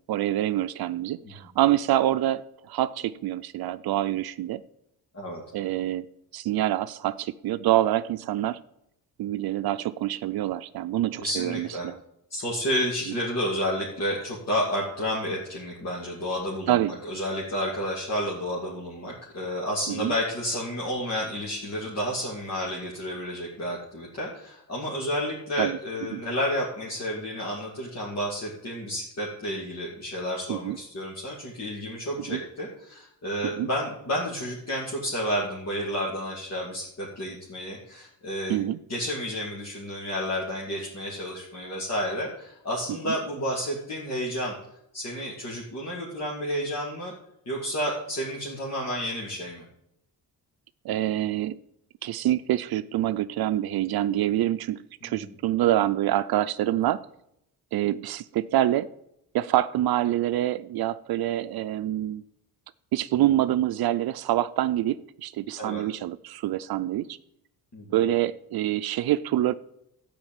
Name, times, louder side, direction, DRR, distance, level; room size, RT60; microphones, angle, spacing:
voice 1, 0.1-4.6 5.5-6.1 6.3-8.6 9.2-12.0 16.7-16.9 19.9-20.1 25.6-25.8 26.1-26.2 30.5-30.8 32.2-32.4 33.4-33.7 38.5-38.8 43.0-43.2 50.8-51.6 52.0-57.0 57.7-58.9 59.3-62.2 62.9-67.2 67.9-69.5, right 13 dB, 70° right, 13 dB, 0.6 m, -26 dB
voice 2, 11.2-11.9 12.3-38.6 38.9-44.5 44.9-47.1 47.5-49.6 55.2-55.3 65.6-65.8 67.7-67.9, equal, 40° left, -5 dB, 2.7 m, -31 dB
13.0 x 5.1 x 8.9 m, 0.77 s
cardioid pair, 140°, 39 cm